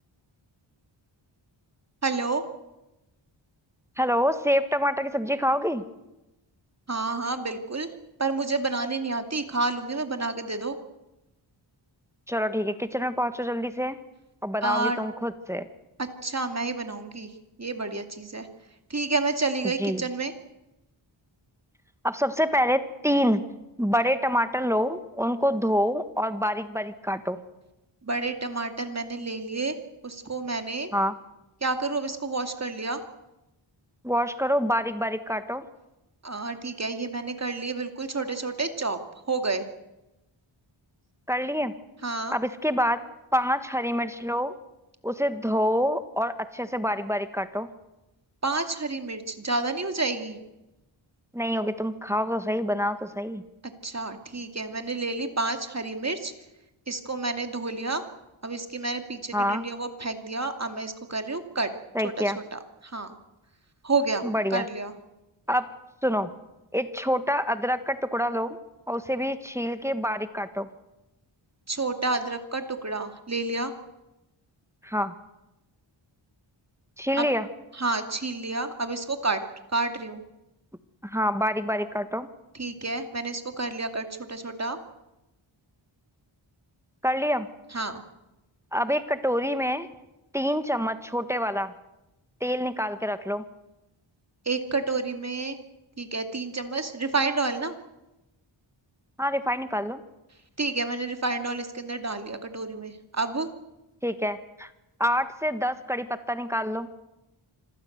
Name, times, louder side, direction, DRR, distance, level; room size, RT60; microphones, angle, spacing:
voice 1, 2.0-2.4 6.9-7.9 8.2-10.8 14.6-15.0 16.0-17.3 17.6-18.5 18.9-20.3 28.0-29.8 30.0-30.9 31.6-33.0 36.2-39.0 39.3-39.7 42.0-42.4 48.4-50.4 53.8-56.3 56.9-58.0 58.4-61.7 62.0-63.2 63.8-64.2 64.5-64.9 71.7-73.7 77.2-77.3 77.7-79.4 79.7-80.2 82.6-84.8 87.7-88.0 94.4-95.6 96.0-97.7 100.6-103.5, right 3 dB, 35° right, 7 dB, 2.4 m, -29 dB
voice 2, 4.0-5.8 12.3-14.0 14.4-15.7 19.8-20.0 22.0-23.4 23.8-27.4 30.9-31.1 34.0-35.6 41.3-41.7 42.3-43.0 43.3-44.5 45.0-47.7 51.3-53.4 59.3-59.7 61.9-62.4 64.2-64.6 65.5-65.7 66.0-66.3 66.7-68.6 68.9-70.7 74.8-75.1 77.0-77.5 81.0-82.3 87.0-87.5 88.7-89.9 90.3-91.7 92.4-93.4 99.2-100.0 104.0-104.7 105.0-107.0, equal, 5° right, 10 dB, 1.3 m, -26 dB
26.0 x 15.5 x 8.0 m, 0.98 s
wide cardioid pair, 75°, 48 cm